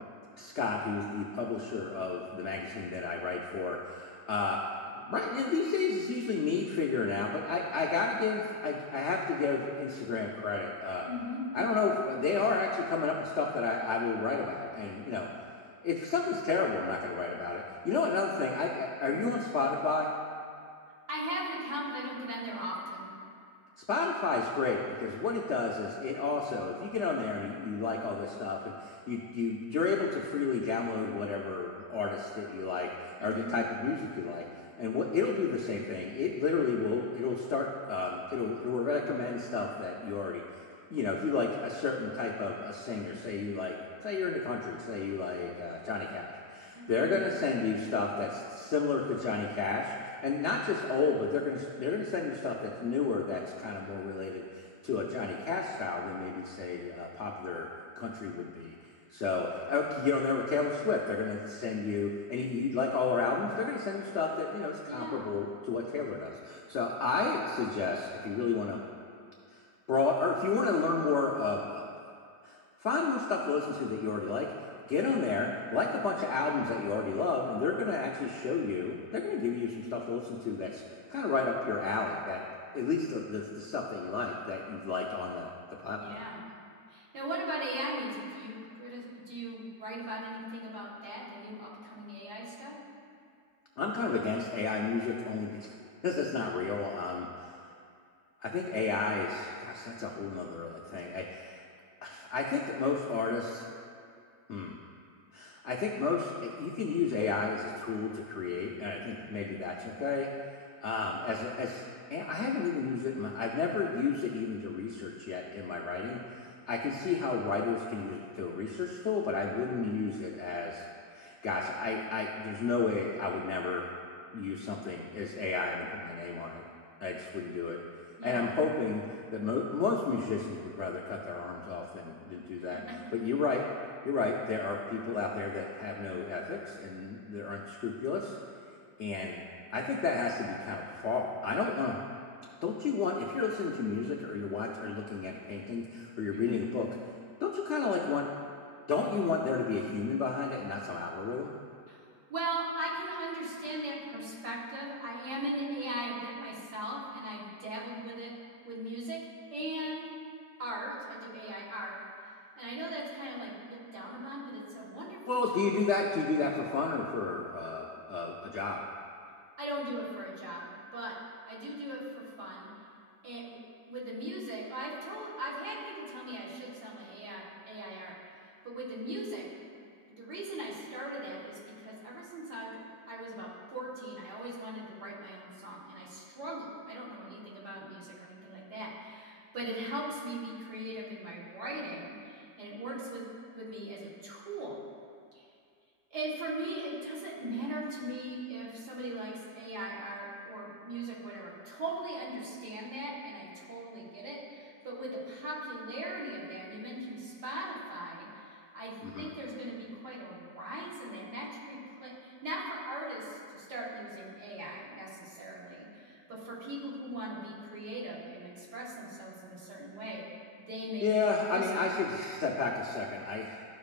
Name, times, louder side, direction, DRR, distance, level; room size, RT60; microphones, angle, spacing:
voice 1, 0.4-4.6 4.9-11.0 11.5-15.3 15.8-20.1 23.8-40.6 40.9-57.7 58.0-58.7 59.1-68.8 69.5-69.6 69.9-71.9 72.4-74.5 74.8-80.8 81.1-82.4 82.7-85.5 85.8-86.2 93.8-95.7 96.0-97.5 98.4-101.6 102.0-103.7 104.5-104.8 105.3-110.3 110.8-120.8 121.1-123.9 124.3-126.6 127.0-127.8 128.2-132.8 133.1-133.7 134.0-138.4 139.0-139.4 139.7-142.0 142.6-146.9 147.4-148.3 148.9-151.5 165.3-168.8 209.0-209.3 221.0-223.6, left 4 dB, 85° left, 0 dB, 0.6 m, -32 dB
voice 2, 11.0-11.4 19.1-19.3 21.1-23.1 33.2-33.5 46.7-47.1 64.9-65.3 86.0-86.5 86.9-92.8 96.4-96.5 109.2-109.6 128.2-128.5 132.6-132.8 146.3-146.6 151.9-152.0 152.3-158.3 158.6-159.2 159.5-160.1 160.6-162.0 162.3-165.2 169.6-171.2 171.5-172.7 173.2-173.6 173.9-179.4 179.7-179.8 180.1-182.7 183.1-193.2 193.5-194.8 195.3-195.4 196.1-220.2 220.6-221.9, right 1 dB, 70° right, -5 dB, 2.1 m, -39 dB
13.0 x 5.1 x 2.5 m, 2.3 s
omnidirectional pair, 1.9 m